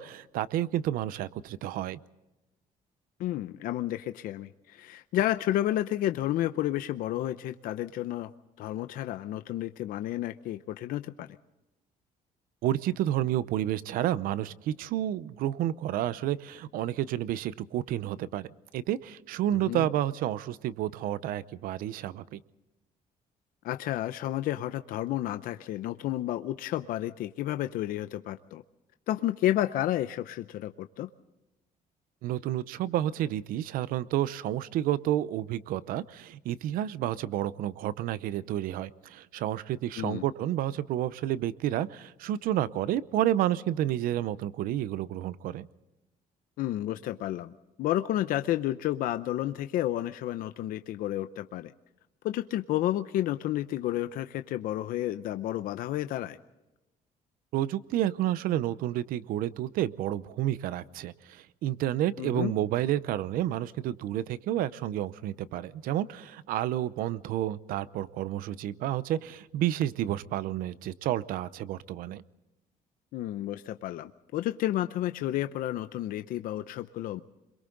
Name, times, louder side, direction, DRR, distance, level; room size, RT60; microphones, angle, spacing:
voice 1, 0.0-2.0 12.6-18.5 18.7-22.4 32.2-45.7 57.5-72.2, right 12 dB, 85° right, 17 dB, 0.7 m, -30 dB
voice 2, 3.2-8.3 8.6-11.4 19.5-19.9 23.6-28.6 29.1-31.1 40.0-40.2 46.6-47.5 47.8-51.7 52.2-56.4 62.2-62.5 73.1-77.2, left 13 dB, 80° left, 10 dB, 0.7 m, -31 dB
29.5 x 23.0 x 3.9 m, 0.98 s
cardioid pair, 140°, 14 cm